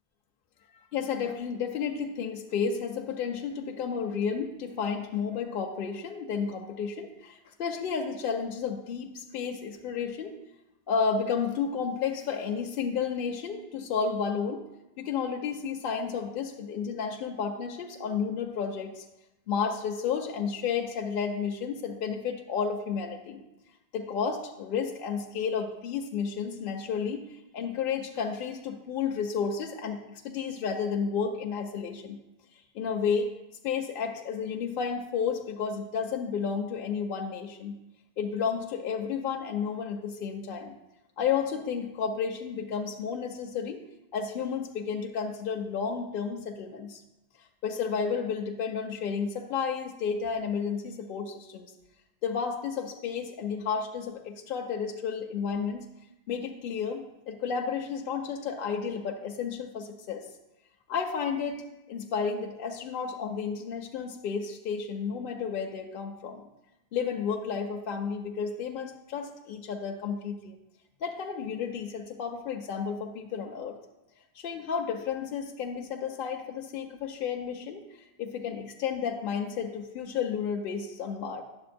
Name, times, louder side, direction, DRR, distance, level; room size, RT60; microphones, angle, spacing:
voice 1, 0.9-10.3 10.9-14.7 15.0-19.0 19.5-23.4 23.9-32.2 32.7-33.3 33.6-37.8 38.2-40.7 41.2-43.8 44.1-47.0 47.6-51.7 52.2-55.8 56.3-60.3 60.9-61.6 61.9-66.5 66.9-70.6 71.0-73.8 74.4-81.4, left 6 dB, 60° left, 2 dB, 0.7 m, -32 dB
9.6 x 6.9 x 2.5 m, 0.95 s
omnidirectional pair, 1.1 m